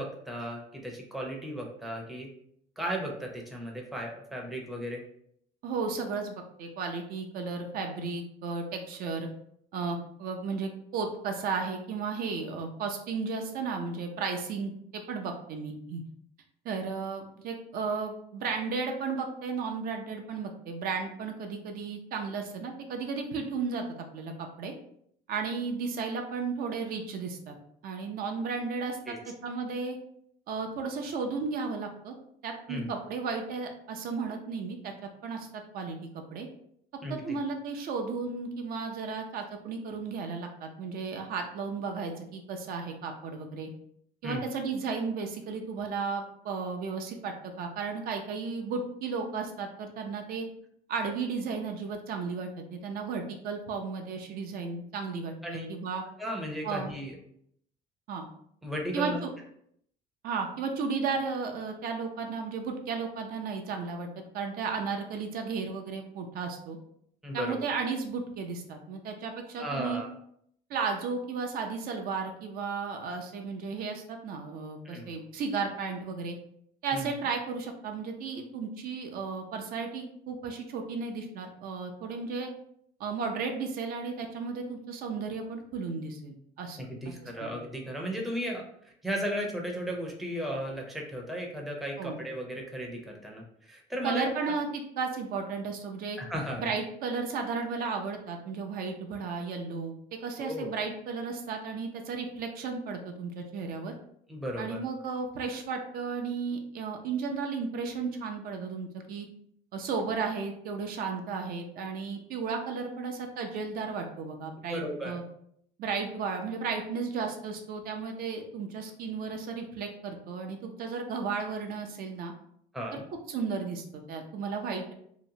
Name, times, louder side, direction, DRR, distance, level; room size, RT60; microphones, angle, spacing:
voice 1, 0.0-2.3 2.8-5.0 29.1-29.2 32.7-32.9 37.0-37.2 44.2-44.4 55.4-55.7 56.2-57.1 58.6-59.2 67.2-67.6 69.6-70.1 74.8-75.1 76.9-77.1 86.8-94.3 96.2-96.7 100.4-100.7 104.3-104.8 114.7-115.1 122.7-123.1, equal, ahead, -1 dB, 0.5 m, -35 dB
voice 2, 5.6-9.3 9.7-16.0 16.6-24.7 25.3-27.5 27.8-30.0 30.5-32.1 32.4-34.9 35.2-35.5 35.7-36.5 37.1-43.7 44.2-50.5 50.9-56.0 56.6-56.9 58.1-58.2 58.9-59.3 60.2-66.8 67.3-70.0 70.7-76.4 76.8-82.5 83.0-86.8 87.2-87.5 92.0-92.2 94.0-96.2 96.6-99.9 100.2-103.9 104.6-109.3 109.7-115.2 115.8-122.3 123.3-124.9, right 5 dB, 60° right, 3 dB, 0.4 m, -34 dB
2.8 x 2.0 x 2.6 m, 0.69 s
cardioid pair, 125°, 18 cm